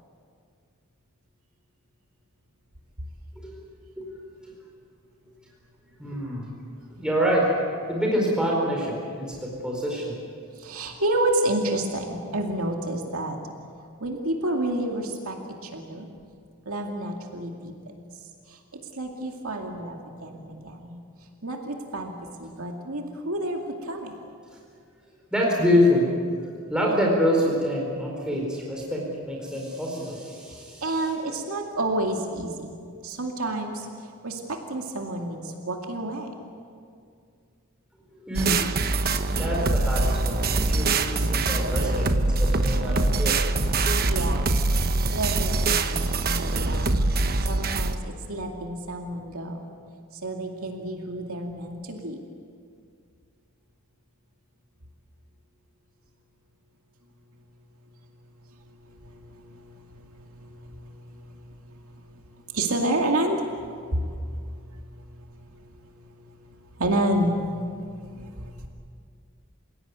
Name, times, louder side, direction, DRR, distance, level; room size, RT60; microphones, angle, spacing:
voice 1, 6.0-6.5 6.9-7.5 7.9-10.1 25.3-26.1 26.7-30.8 38.2-38.6 39.4-43.4, equal, 5° right, -2 dB, 4.4 m, -26 dB
voice 2, 10.6-13.4 14.0-15.4 15.6-16.1 16.7-17.7 18.5-18.6 18.9-21.0 21.4-22.1 22.4-24.1 30.8-32.7 33.0-33.9 34.2-36.3 43.8-44.5 45.1-47.0 47.3-49.6 50.1-52.2 58.9-62.0 62.3-67.4 67.8-68.7, right 1 dB, 75° right, 2 dB, 2.4 m, -30 dB
sound 1, 38.4-48.0, right 2 dB, 45° right, 1.2 m, -24 dB
29.0 x 17.0 x 9.5 m, 2.2 s
head